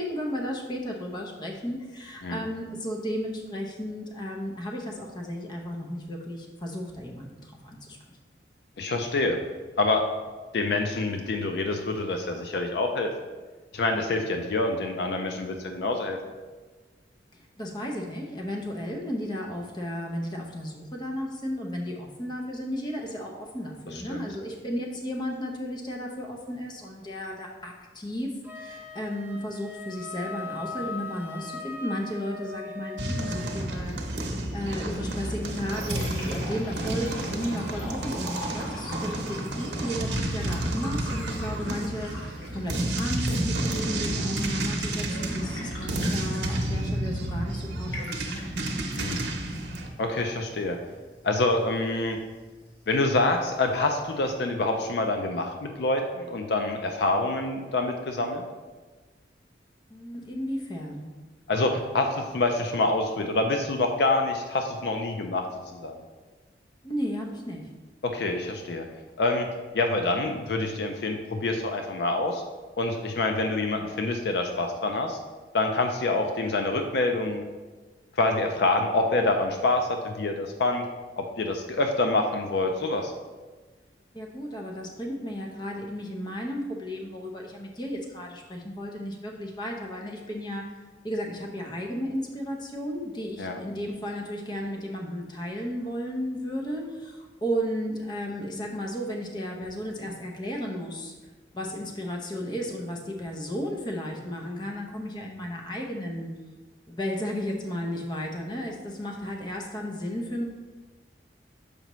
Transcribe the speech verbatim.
Wenn wir da später drüber sprechen, mhm. ähm, so dementsprechend ähm, habe ich das auch tatsächlich einfach noch nicht wirklich versucht, da jemanden drauf anzusprechen. Ich verstehe, aber den Menschen, mit denen du redest, würde das ja sicherlich auch helfen. Ich meine, das hilft ja dir und den anderen Menschen wird es ja genauso helfen. Das weiß ich nicht. Eventuell, wenn die da auf der, wenn die da auf der Suche danach sind und wenn die offen dafür sind. Nicht jeder ist ja auch offen dafür. Ne? Also ich bin jetzt jemand natürlich, der dafür offen ist und der da aktiv ähm, versucht, für sich selber einen Ausgleich und eine Balance zu finden. Manche Leute, sage ich mal, äh, über stressige Tage und gehen da voll, gehen da voll auf. Das ist legitim. Jeder tut ja da anders. Und ich glaube, manche haben vielleicht eine Angst, die sich manche setzen so gar nicht so drauf. Okay, ich verstehe. Also, ähm, wenn du sagst, hast du das denn überhaupt schon mal dann gemacht mit Leuten und dann Erfahrungen damit gesammelt? Inwiefern? Also, hast du es zum Beispiel schon mal ausprobiert oder bist du noch gar nicht, hast du es noch nie gemacht sozusagen? Nee, habe ich nicht. Okay, ich verstehe. Ähm, ja, weil dann würde ich dir empfehlen, probier es doch einfach mal aus. Und ich meine, wenn du jemanden findest, der da Spaß dran hast, dann kannst du ja auch dem seine Rückmeldung quasi erfragen, ob er daran Spaß hatte, wie er das fand, ob ihr das öfter machen wollt, sowas. Ja gut, aber das bringt mir ja gerade mich in meinem Problem, worüber ich ja mit dir jetzt gerade sprechen wollte, nicht wirklich weiter, weil ich bin ja, wie gesagt, ich habe ja eigene Inspiration, die ich ja. in dem Fall natürlich gerne mit jemandem teilen wollen würde. Und ähm, ich sag mal so, wenn ich der Person jetzt erst erklären muss, was Inspiration ist und was die Person vielleicht machen kann, dann komme ich ja in meiner eigenen Welt, sage ich jetzt mal, nicht weiter. Ne? Das macht halt erst dann Sinn für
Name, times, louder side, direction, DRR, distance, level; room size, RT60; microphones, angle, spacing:
voice 1, 0.0-8.2 17.3-48.6 59.9-61.1 66.8-67.7 84.1-90.6 91.0-101.1 101.5-106.3 106.9-110.5, equal, 25° left, 0 dB, 0.7 m, -34 dB
voice 2, 8.8-9.4 9.8-10.0 10.5-13.1 13.7-16.2 23.9-24.2 49.0-49.2 50.0-50.8 51.2-52.2 52.9-58.4 61.5-65.4 65.7-66.0 68.0-68.9 69.2-69.5 69.7-72.4 72.8-75.2 75.5-77.4 78.2-80.8 81.2-83.1 93.4-93.6, left 2 dB, 65° left, 4 dB, 0.4 m, -26 dB
Wind instrument woodwind instrument, 28.4-33.6, left 4 dB, 10° right, 0.5 m, -39 dB
sound 1, 33.0-49.9, right 1 dB, 75° right, 0.8 m, -30 dB
Liquid, 35.4-54.4, left 1 dB, 85° left, 1.8 m, -44 dB
6.7 x 4.9 x 3.1 m, 1.3 s
head